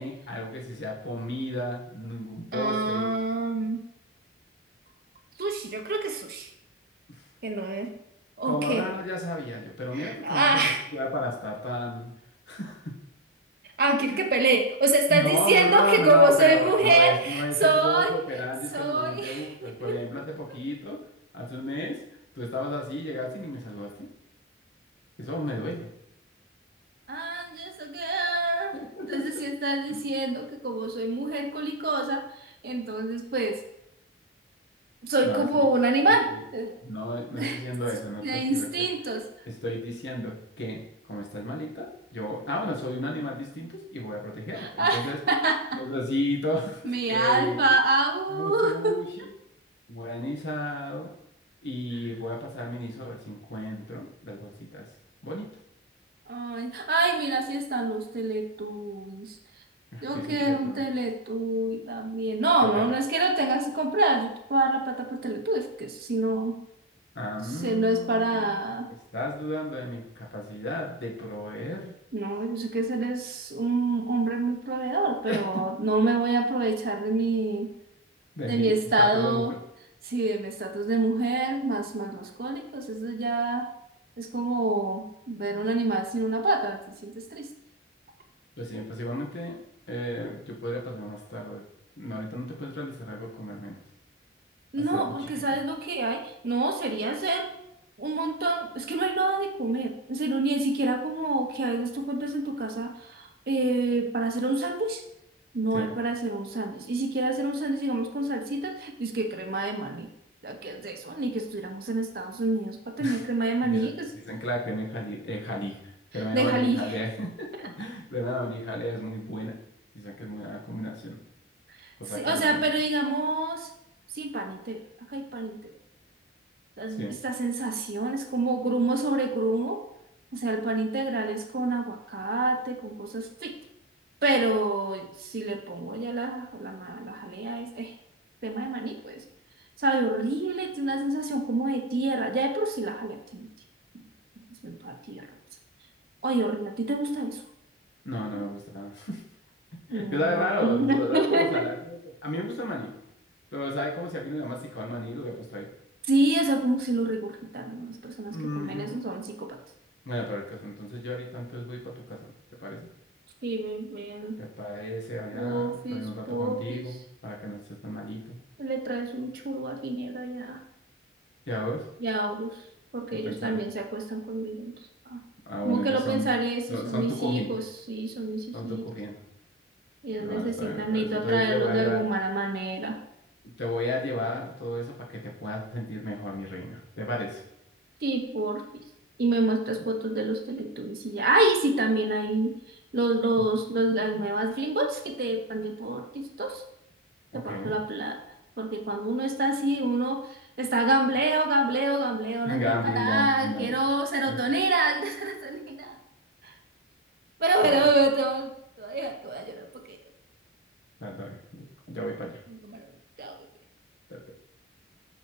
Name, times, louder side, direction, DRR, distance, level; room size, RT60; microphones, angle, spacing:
voice 1, 0.0-3.1 8.4-12.1 12.5-12.9 14.1-14.2 15.1-21.0 21.3-22.0 22.3-24.1 25.2-25.9 28.7-29.4 29.9-30.0 35.2-35.7 36.3-36.4 36.8-38.7 39.5-40.8 41.1-45.2 45.7-47.6 48.3-49.3 49.9-51.1 51.6-54.8 55.2-55.5 59.9-60.8 62.7-62.9 67.1-68.6 69.1-71.9 75.3-75.6 78.4-79.6 88.6-89.6 89.9-91.6 92.0-93.8 94.9-95.3 105.7-105.9 113.0-113.2 113.6-113.9 114.3-115.8 116.1-119.5 119.9-121.2 122.0-122.6 126.9-127.1 148.0-149.2 149.7-152.9 153.5-155.7 158.3-159.0 160.0-162.3 162.6-162.9 164.4-168.3 171.5-171.8 173.1-173.6 175.5-176.2 176.7-177.5 178.5-179.1 180.2-182.0 183.6-187.4 193.4-193.5 197.4-197.7 202.4-203.8 204.3-204.4 207.6-207.9 211.0-212.4 214.1-214.3, left 1 dB, 85° left, -1 dB, 1.3 m, -33 dB
voice 2, 2.5-3.8 5.4-6.5 7.4-7.9 8.4-8.9 9.9-10.8 13.8-18.2 18.7-20.0 27.1-28.7 29.1-32.2 32.6-33.6 35.0-36.7 37.3-37.6 38.2-39.2 44.6-45.8 46.8-48.9 56.3-59.3 60.0-66.6 67.6-68.9 72.1-77.7 78.5-79.5 80.0-83.7 84.2-87.5 94.7-97.5 98.0-105.0 105.5-110.1 110.4-114.1 116.3-117.0 122.2-123.7 124.1-124.8 125.1-125.7 126.8-129.8 130.3-133.5 134.2-137.9 138.4-139.2 139.8-143.5 144.4-145.3 146.2-147.4 149.9-151.7 156.1-159.6 163.4-164.3 165.3-166.9 168.6-170.6 172.0-172.5 172.9-174.7 175.1-175.2 175.6-178.9 180.0-183.0 188.0-188.6 189.2-192.6 192.9-196.6 197.3-198.2 198.6-200.2 200.6-206.0 207.4-208.5 208.8-210.0 212.5-212.9 213.2-213.3, right 2 dB, 55° right, 5 dB, 0.7 m, -27 dB
6.2 x 5.4 x 3.1 m, 0.79 s
head